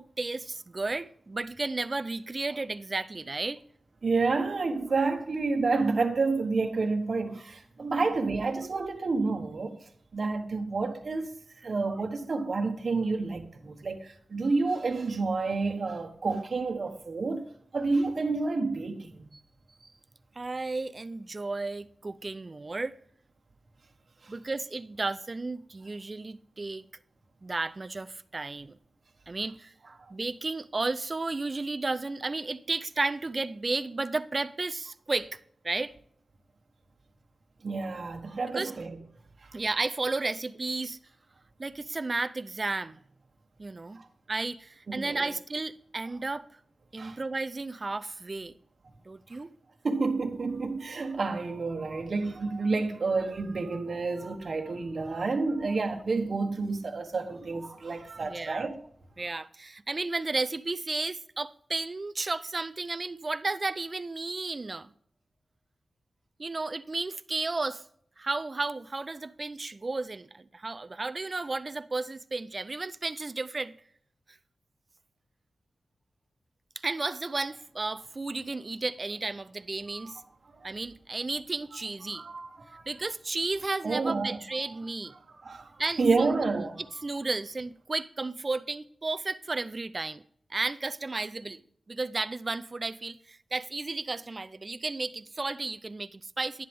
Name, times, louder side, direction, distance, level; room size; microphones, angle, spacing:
voice 1, 0.0-3.6 7.9-8.0 19.3-19.4 19.8-19.9 20.4-22.9 24.3-26.8 27.4-28.8 29.3-29.7 30.1-35.4 35.6-35.9 38.5-38.7 39.5-41.0 41.6-43.0 43.6-44.0 44.3-46.4 46.9-48.5 49.1-49.5 58.2-58.7 59.2-64.9 66.4-67.8 68.2-73.8 76.8-80.2 80.6-82.2 82.9-85.1 85.8-86.6 87.0-90.2 90.5-91.6 91.9-96.7, right 3 dB, 35° right, 0.5 m, -33 dB
voice 2, 4.0-9.8 10.1-17.4 17.7-19.3 24.2-24.3 37.6-39.0 44.0-44.1 44.9-45.3 47.0-47.2 49.8-58.8 79.9-80.1 80.6-80.7 82.1-82.9 83.8-84.4 85.3-86.8, right 3 dB, 55° right, 1.3 m, -29 dB
11.0 x 10.0 x 3.5 m
wide cardioid pair, 95°, 0 cm